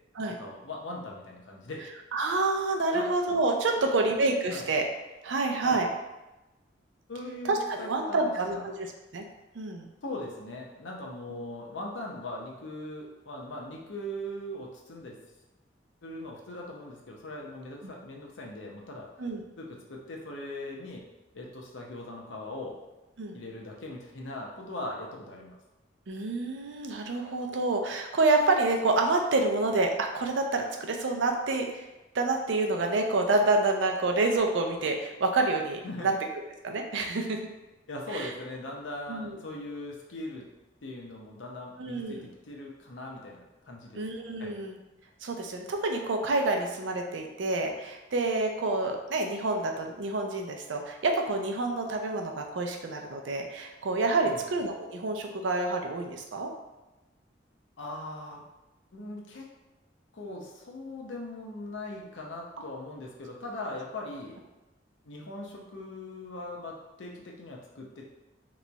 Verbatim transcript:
はい。あの、ワワンタンみたいな感じで、ああ、なるほど。ちょっとこうリメイクしはい。て。はいはい。はい。そういう確かにワンタンってあんな感じ感じですよね。うん。そうですね。なんかもう、ワンタンは肉は、ま、肉を包んだりするの普通だと思うんですけど、それはもうめどくさめんどくさいんで、もうただうん。スープ作って、それに冷凍した餃子の皮をうん。入れるだけみたいなことはやったことあります。うーん、なるほど。こうやっぱりね、こう余ってるもので、あ、これだったら作れそうなってだなっていうのがね、こうだんだんだんだんこう冷蔵庫を見て分かるようになってくるんですかね。いや、そうですよね。だんだんうん。そういうスキルっていうのもだんだんう身についてきん。てるかなみたいな感じうです。はい。ーん、そうですよね。特にこう海外に住まれていて、で、こうね、日本だと日本人ですと、やっぱこう日本の食べ物が恋しくなるので、こうやはり作るのも日本食がやはり多いんですか？ああ、うん、結構そうでもないかなとは思うんですけど、ただやっぱり日本食は、ま、定期的には作って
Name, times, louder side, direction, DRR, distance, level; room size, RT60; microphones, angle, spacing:
voice 1, 0.3-1.8 2.9-3.1 3.8-4.1 4.5-4.7 5.6-5.8 7.1-8.7 10.0-15.2 16.0-19.1 19.6-21.0 21.3-22.8 23.3-25.6 35.8-36.2 37.9-40.4 40.8-44.0 44.4-44.6 54.2-54.4 57.8-58.4 58.9-59.5 60.1-64.4 65.0-68.1, left 1 dB, 85° left, -1 dB, 0.7 m, -40 dB
voice 2, 2.1-4.8 5.2-5.9 7.4-8.9 9.1-9.2 9.5-9.9 19.2-19.4 23.2-23.4 26.1-31.9 32.1-36.1 36.6-37.4 38.1-38.3 39.1-39.3 41.8-42.3 43.9-44.8 45.2-56.5, right 2 dB, 80° right, 3 dB, 0.5 m, -28 dB
3.0 x 2.3 x 3.9 m, 1.0 s
head